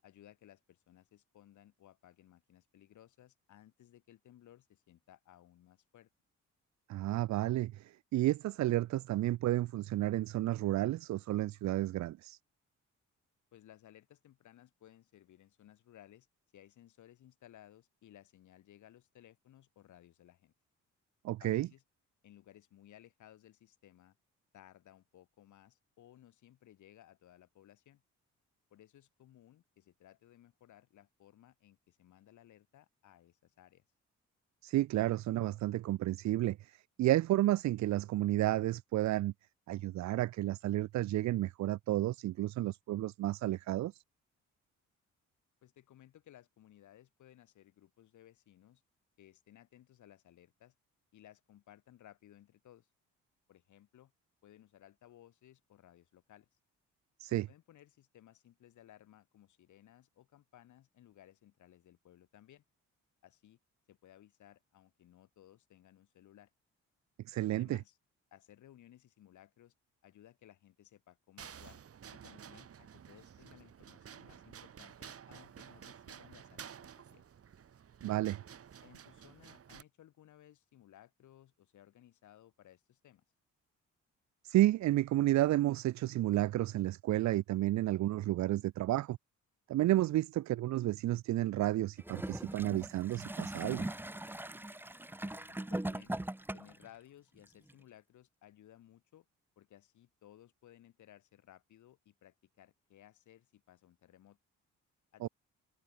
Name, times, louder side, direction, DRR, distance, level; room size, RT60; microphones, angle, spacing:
voice 1, 0.0-6.1 13.5-16.3 16.5-20.5 21.4-21.8 22.2-24.2 24.5-28.0 28.7-33.8 45.6-48.8 49.2-50.7 51.1-52.9 53.5-54.1 54.4-56.5 57.2-62.6 63.2-63.6 63.9-66.5 67.5-68.0 68.3-69.7 70.0-71.8 72.1-77.2 78.0-78.3 78.8-83.2 89.8-90.2 95.2-96.1 96.5-99.3 99.6-104.4 105.1-105.3, left 12 dB, 75° left, 6.6 m, -60 dB
voice 2, 6.9-12.4 21.2-21.7 34.6-39.3 39.7-44.0 57.2-57.5 67.3-67.8 78.0-78.4 84.4-89.2 89.7-93.8 105.2-105.3, right 15 dB, 65° right, 0.6 m, -31 dB
sound 1, 71.4-79.8, right 8 dB, 50° right, 2.3 m, -52 dB
Gurgling / Toilet flush, 92.0-96.9 97.7-97.8, right 1 dB, 5° right, 1.5 m, -40 dB
open air
cardioid pair, 90°, 30 cm